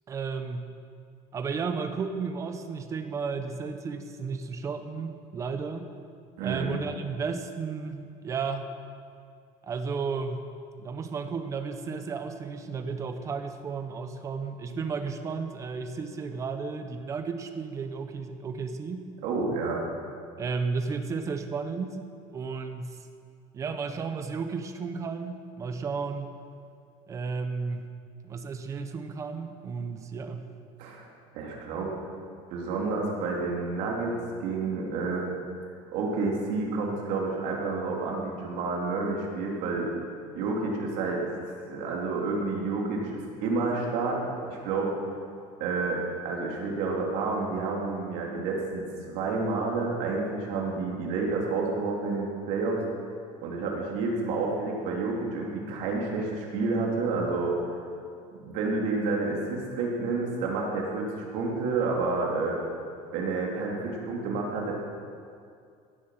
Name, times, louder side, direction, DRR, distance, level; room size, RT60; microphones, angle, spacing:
voice 1, 0.1-0.7 1.3-5.9 6.4-8.7 9.6-10.5 10.8-19.1 20.4-22.0 22.3-23.0 23.5-26.3 27.1-27.9 28.2-30.5, right 5 dB, 25° right, 7 dB, 1.0 m, -33 dB
voice 2, 6.4-6.8 19.2-19.8 30.8-31.1 31.3-31.9 32.5-35.3 35.9-39.9 40.3-44.9 45.6-52.8 53.4-57.6 58.3-62.6 63.1-64.7, right 3 dB, 65° right, -2 dB, 3.7 m, -29 dB
17.0 x 12.0 x 6.1 m, 2.3 s
cardioid pair, 170°, 13 cm